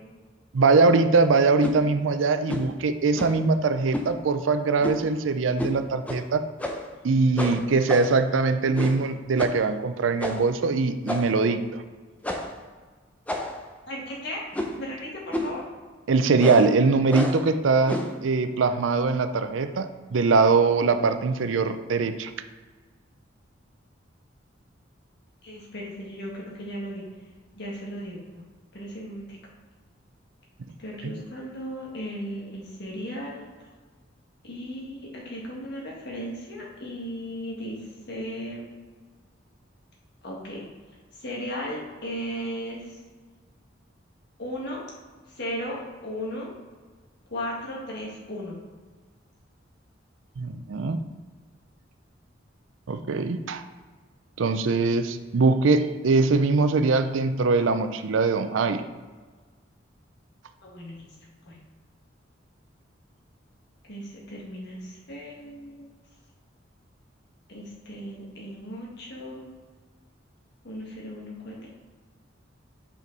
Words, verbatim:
Vaya ahorita, vaya ahorita mismo allá y busque esa misma tarjeta, porfa, grábese el serial de la tarjeta y que sea exactamente el mismo de la que va a encontrar en el bolso y, y me lo dicta. ¿El qué qué? ¿Me repite, por favor? El serial, el numerito que está eh, plasmado en la tarjeta del lado, la parte inferior derecha. Espérese, yo creo que ya lo vi, ya se lo digo, espérese un momentico. Estoy aquí buscando el, el serial y aquí hay como una referencia y dice, ok, serial es uno cero uno cuatro tres uno. Uh-huh. Ok. Entonces, busque ese mismo serial dentro de la mochila de Don Jairo. Ah, bueno, listo. Bueno. Este termina en seis. Este en ocho. uno cero uno cuatro.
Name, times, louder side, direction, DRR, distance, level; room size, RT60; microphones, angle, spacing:
voice 1, 0.5-6.4 7.0-11.8 16.1-22.3 31.0-31.1 50.4-51.0 52.9-53.6 54.4-58.9, right 4 dB, 90° right, 9 dB, 0.5 m, -22 dB
sound 1, 1.6-1.8 2.5-2.7 3.2-3.5 3.9-4.1 4.8-5.1 5.6-5.8 6.1-6.2 6.6-6.9 7.4-8.2 8.7-9.1 9.4-9.6 10.2-10.5 11.1-11.4 12.2-12.6 13.3-13.7 14.5-14.9 15.3-15.6 16.4-16.7 17.1-17.5 17.9-18.2, left 1 dB, 10° left, 0.6 m, -30 dB
voice 2, 13.9-14.4 14.8-15.6 25.4-27.0 27.5-28.4 28.7-29.4 30.8-33.5 34.4-37.8 38.1-38.7 40.2-40.6 41.2-43.0 44.4-44.8 45.3-46.5 47.3-48.6 60.6-61.1 61.5-61.6 63.8-65.9 67.5-69.4 70.6-71.7, equal, 60° left, -3 dB, 1.7 m, -36 dB
5.3 x 5.0 x 3.9 m, 1.4 s
head